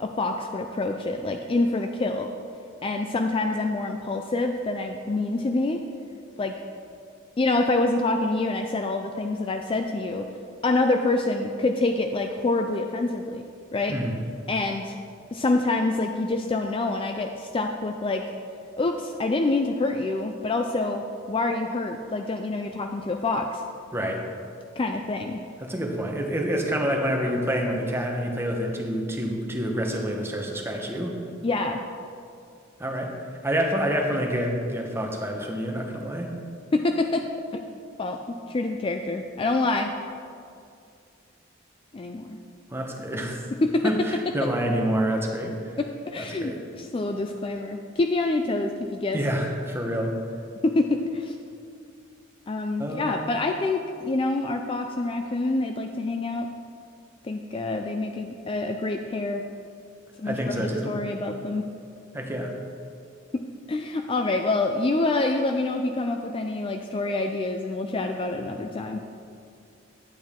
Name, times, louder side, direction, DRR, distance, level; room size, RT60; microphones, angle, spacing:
voice 1, 0.0-2.3 2.8-5.8 6.4-6.5 7.4-10.3 10.6-13.4 13.7-14.0 14.5-15.0 15.3-18.3 18.8-23.6 24.8-25.4 31.4-31.8 36.7-37.3 38.0-39.9 41.9-42.4 43.6-44.1 45.8-49.2 50.6-51.4 52.5-56.5 57.2-59.4 60.2-61.7 63.7-69.0, left 2 dB, 25° left, 5 dB, 0.3 m, -26 dB
voice 2, 23.9-24.2 25.6-31.2 32.8-33.1 33.4-36.4 42.7-43.4 43.8-45.8 46.2-46.6 49.1-50.1 52.8-53.1 60.2-60.9 62.1-62.5, equal, 10° right, 1 dB, 0.9 m, -27 dB
10.0 x 8.6 x 3.6 m, 2.4 s
head